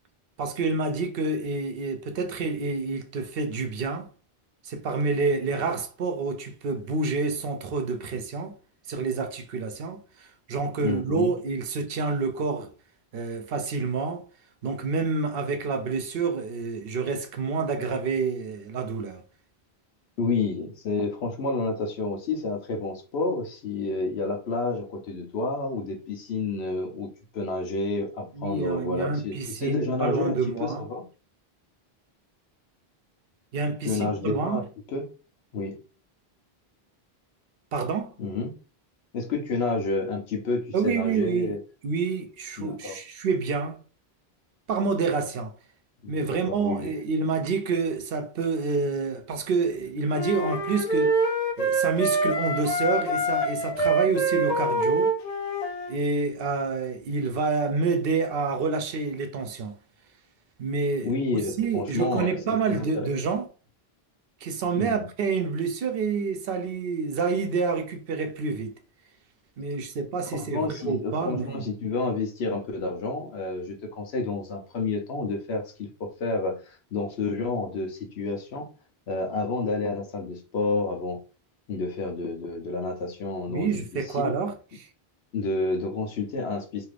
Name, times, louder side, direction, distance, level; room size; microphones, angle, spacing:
voice 1, 0.4-4.1 4.6-8.6 8.9-12.7 13.1-14.2 14.6-19.2 28.3-30.8 33.5-34.6 37.7-38.1 40.7-41.6 41.8-43.8 44.7-45.5 46.1-51.3 51.6-55.1 55.9-59.8 60.6-61.1 61.6-63.5 64.4-68.7 69.6-71.6 83.5-84.9, right 4 dB, 70° right, 0.8 m, -28 dB
voice 2, 10.8-11.3 20.2-27.1 27.3-31.0 33.8-34.6 34.9-35.0 35.5-35.7 38.2-38.5 39.1-41.6 42.6-43.0 46.0-46.9 61.0-63.1 64.7-65.1 70.3-78.7 79.1-81.2 81.7-83.8 84.2-84.3 85.3-86.9, left 3 dB, 80° left, 1.0 m, -30 dB
Flute - F major - bad-articulation-staccato, 50.1-55.9, right 2 dB, 45° left, 0.6 m, -25 dB
2.9 x 2.4 x 3.3 m
omnidirectional pair, 1.1 m